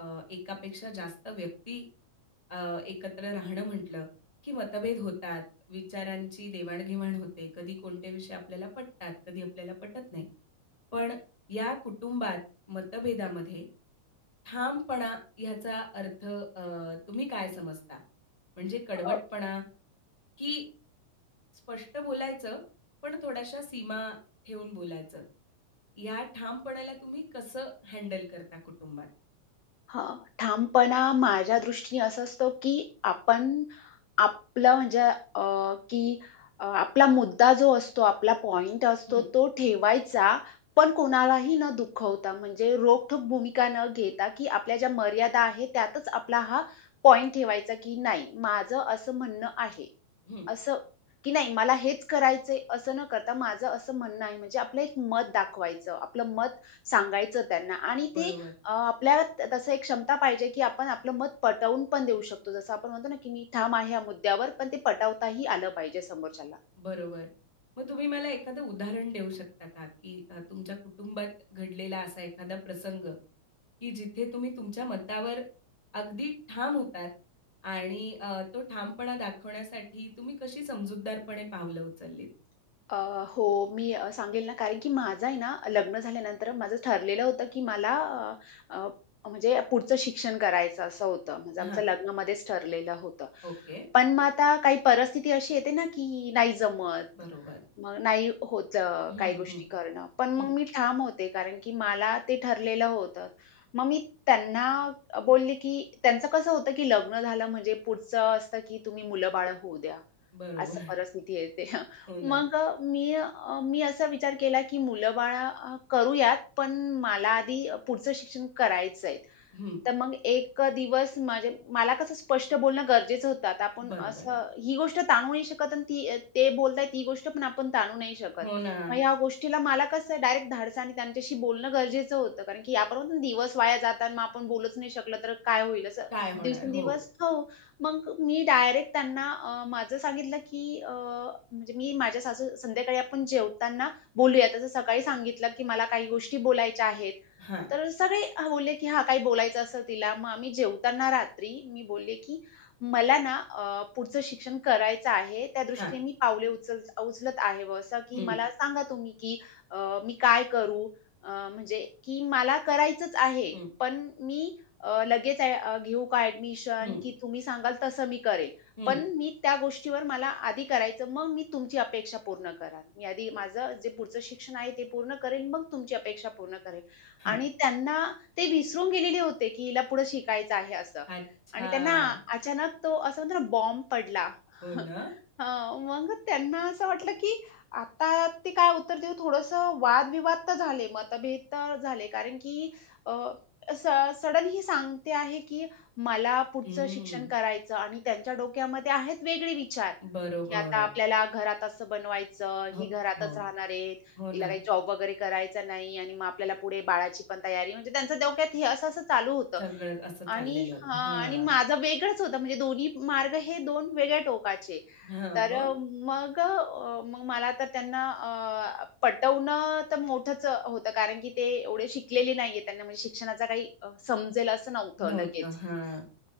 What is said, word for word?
अ, एकापेक्षा जास्त व्यक्ती अ, एकत्र राहणं म्हटलं, की मतभेद होतात, विचारांची देवाण-घेवाण होते. कधी कोणते विषय आपल्याला पटतात, कधी आपल्याला पटत नाही. पण या कुटुंबात मतभेदामध्ये ठामपणा ह्याचा अर्थ अ, तुम्ही काय समजता? म्हणजे अ, कडवटपणा, की स्पष्ट बोलायचं, पण थोड्याशा सीमा ठेवून बोलायचं? या ठामपणाला तुम्ही कसं हँडल करता कुटुंबात? हां, ठामपणा माझ्या दृष्टीने असं असतो, की आपण आपलं म्हणजे अ, की अ, आपला मुद्दा जो असतो, आपला पॉइंट असतो, हं, तो ठेवायचा, पण कोणालाही न दुखवता, म्हणजे रोखठोक भूमिका न घेता, की आपल्या ज्या मर्यादा आहेत, त्यातच आपला हा पॉइंट ठेवायचा, की नाही, माझं असं म्हणणं आहे. हं. असं की नाही मला हेच करायचंय असं न करता माझं असं म्हणणं आहे म्हणजे आपलं एक मत दाखवायचं. आपलं मत सांगायचं त्यांना आणि ते बरोबर. अ, आपल्याला तसं एक क्षमता पाहिजे, की आपण आपलं मत पटवून पण देऊ शकतो. जसं आपण म्हणतो ना, की मी ठाम आहे या मुद्द्यावर, पण ते पटवताही आलं पाहिजे समोरच्याला. बरोबर. मग तुम्ही मला एखादं उदाहरण देऊ शकता का, की अ, तुमच्या कुटुंबात घडलेला असा एखादा प्रसंग, की जिथे तुम्ही तुमच्या मतावर अगदी ठाम होतात आणि अ, तो ठामपणा दाखवण्यासाठी तुम्ही कशी समजूतदारपणे पावलं उचललीत? अ, हो, मी अ, सांगेल ना, कारण की माझं आहे ना, लग्न झाल्यानंतर माझं ठरलेलं होतं, की मला अ, अ, म्हणजे पुढचं शिक्षण करायचं असं होतं. म्हणजे आमचं हां. लग्नामध्येच ठरलेलं होतं. ओके. पण मग आता काही परिस्थिती अशी येते ना, की नाही जमत. बरोबर. मग नाही होत अ, काही हं, हं, गोष्टी करणं. पण मग हं. मी ठाम होते, कारण की मला ते ठरलेलं होतं. मग मी त्यांना अ, बोलले, की त्यांचं कसं होतं, की लग्न झालं म्हणजे पुढचं असतं, की तुम्ही मुलं-बाळं होऊ द्या. असं बरोबर. परिस्थिती येते. हो ना. मग अ, मी अ, मी असा विचार केला, की मुलं-बाळं अ, करूयात, पण मला आधी पुढचं शिक्षण करायचंय. हं. तर मग एक दिवस माझे मला कसं स्पष्ट बोलणं गरजेचं होतं. आता आपण बरोबर. असं ही गोष्ट ताणू नाही शकत आणि ती ते बोलतायत ती गोष्ट पण आपण ताणू नाही शकत. हो ना. मग ह्या गोष्टीला मला कसं डायरेक्ट धाडसाने त्यांच्याशी बोलणं गरजेचं होतं. कारण की याबरोबर दिवस वाया जातात. मग आपण बोलूच नाही शकलं तर काय होईल? असं काय होणार? हो. दिवसेंदिवस हो. मग मी डायरेक्ट त्यांना अ, माझं सांगितलं, की अ, म्हणजे मी माझ्या सासू संध्याकाळी आपण जेवताना बोलूया. तसं सकाळी सांगितलं, की मला काही गोष्टी बोलायच्या आहेत. हां. तर सगळे अ, बोलले, की "हां, काही बोलायचं असेल तिला." मग आम्ही जेवताना रात्री मी बोलले, की "मला ना अ, पुढचं शिक्षण करायचं आहे. त्या हां. दृष्टीने मी पावले उचल उचलत आहे बुवा असं, की हं. मला सांगा तुम्ही, की अ, मी काय करू? अ, म्हणजे की मला करायचंच आहे. हं. पण मी अ, लगेच ॲ अ, घेऊ का ॲडमिशन, हं. की तुम्ही सांगाल तसं मी करेल. पण हं. मी त्या गोष्टीवर मला आधी करायचं, मग मी तुमची अपेक्षा पूर्ण कराल. मी आधी माझं जे पुढचं शिक्षण आहे ते पूर्ण करेल, मग तुमची अपेक्षा पूर्ण करेल. हां. आणि त्यांना ते विसरून गेलेले होते, की हिला पुढे शिकायचं आहे असं. आणि त्यांना अच्छा. अचानक तो असं म्हणतो ना बॉम्ब पडला. हो ना? हां, मग त्यांना असं वाटलं, की आता ते काय उत्तर देऊ? थोडंसं वादविवाद तर झाले, मतभेद तर झाले. कारण की अ, स सडन ही सांगते आहे, की मला पुढचं शिक्षण हं. करायचं आणि त्यांच्या डोक्यामध्ये आहेत वेगळे विचार, की आता बरोबर. आपल्याला घरात असं बनवायचं, हो, ही घरातच हो. राहणार आहेत, हो हिला ना. काही जॉब वगैरे करायचा नाही आणि मग आपल्याला पुढे बाळाची पण तयारी म्हणजे त्यांच्या डोक्यात हे असं-असं चालू होतं. सगळं असं आणि चाललेलं. हां आणि हां. माझं वेगळंच होतं म्हणजे दोन्ही मार्ग हे दोन वेगळ्या टोकाचे. हां. तर अ, मग? मग अ, मग मला तर त्यांना अ, पटवणं तर मोठंच होतं कारण की ते एवढे शिकलेले नाहीये. त्यांना म्हणजे शिक्षणाचा काही अ, समजेल असं नव्हतं नव्हतं. लगेच. हां.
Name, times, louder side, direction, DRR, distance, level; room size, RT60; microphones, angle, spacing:
voice 1, 0.0-1.8 2.5-4.1 4.4-5.4 5.7-10.2 10.9-11.2 11.5-12.4 12.7-13.7 14.4-18.0 18.6-19.6 20.4-20.6 21.7-22.6 23.0-24.2 24.4-25.2 26.0-29.1 39.1-39.2 50.3-50.5 58.1-58.5 66.8-67.3 67.8-73.1 73.8-75.5 75.9-77.1 77.6-82.3 91.6-91.8 93.4-93.9 97.2-97.6 99.1-99.6 100.4-100.5 110.3-110.9 112.1-112.4 119.5-119.8 123.8-124.4 128.4-129.0 136.1-137.0 147.4-147.7 155.7-155.9 158.1-158.4 163.5-163.7 166.8-167.0 168.8-169.0 177.2-177.4 181.1-181.2 181.6-182.2 184.6-185.1 196.6-197.3 200.0-200.9 202.7-202.8 203.2-203.4 204.2-204.6 209.6-211.5 215.0-215.7 225.0-226.0, left 3 dB, 15° left, 3 dB, 2.0 m, -36 dB
voice 2, 29.9-49.9 50.5-50.8 51.2-66.6 82.9-88.9 89.2-93.6 93.9-97.0 97.8-104.0 104.3-110.0 110.6-119.4 119.9-128.4 128.9-136.1 136.4-143.9 144.2-147.1 147.7-160.9 161.2-164.5 164.8-168.5 168.9-181.0 181.5-184.9 185.4-193.3 193.7-199.9 200.5-209.6 210.3-225.4, left 11 dB, 75° left, 11 dB, 1.5 m, -28 dB
9.4 x 7.0 x 4.5 m, 0.34 s
omnidirectional pair, 3.4 m